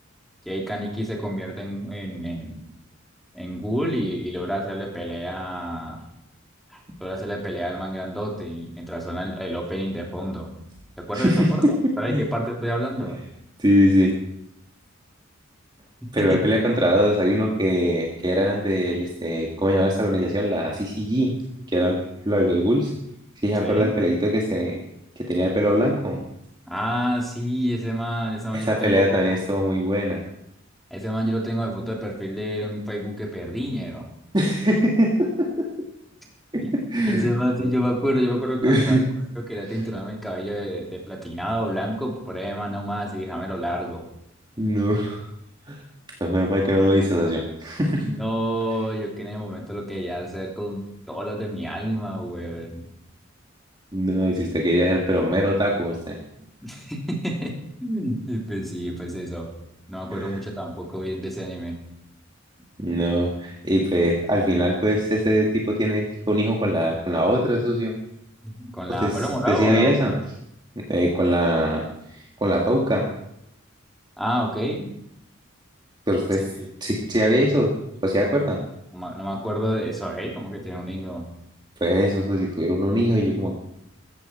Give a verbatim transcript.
Y ahí Kaneki se convierte en, en, en, en Ghoul y, y logra hacerle pelea. Logra hacerle pelea al man grandote y mientras suena el, el opening de fondo. ¿Te acuerdas de esa parte? ¿Sabes de qué parte estoy hablando? Sí, sí, sí. Pero hay pelea contra dos. Hay uno que, que era de, este, ¿cómo se llama esta organización? La C C G, que era lo de los Ghouls. Sí, ¿se acuerdan el pelito que, se, que tenía el pelo blanco? Ah, sí, ese man. Esa, esa pelea también estuvo muy buena. Ese man yo lo tengo de foto de perfil de un Facebook que perdí, ¿no? Ese man, sí, yo me acuerdo, yo me acuerdo que creo que era tinturarme el cabello de, de platinado blanco, por ahí man nomás y déjamelo largo. No. No me que no lo hizo así. No, yo que en ese momento lo quería hacer con todas las de mi alma, güey. No, y si usted quería hacer pero mero taco, usted. Pues sí, pues eso. No me acuerdo mucho tampoco bien de ese anime. No, y pues al final pues ese tipo tiene un hijo con la, con la otra, socio. Con la abuela morada. ¿Qué tiene esa? Eh, con la con la Touka. Ah, ok. Pero usted, ¿sí, sí había eso? ¿O se acuerdan? No, no me acuerdo de eso, ¿eh? Como que tiene un niño. Pues eso, pues si tuvieron un hijo y como...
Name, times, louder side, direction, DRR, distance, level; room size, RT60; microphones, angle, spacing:
voice 1, 0.4-2.6 3.3-6.0 6.7-10.5 11.0-13.2 16.0-16.4 23.6-23.9 26.7-29.2 30.9-34.1 36.6-36.8 37.1-39.0 39.3-44.1 47.9-52.9 56.6-57.6 57.8-59.5 59.9-61.8 68.4-70.1 74.2-74.9 76.4-76.7 78.9-81.3, equal, ahead, -1 dB, 3.1 m, -29 dB
voice 2, 11.1-12.2 13.6-14.1 16.1-21.3 21.7-22.0 22.3-22.9 23.4-24.8 25.2-26.2 28.5-30.2 34.3-35.7 36.5-37.3 37.6-37.7 38.6-39.1 44.6-45.2 45.7-45.8 46.2-48.1 53.9-56.2 60.1-60.3 62.8-67.9 69.0-69.2 69.5-70.1 70.8-71.8 72.4-73.0 76.1-76.5 76.8-77.7 78.0-78.6 81.8-83.6, equal, 20° right, -1 dB, 2.0 m, -22 dB
15.5 x 14.5 x 4.5 m, 0.78 s
head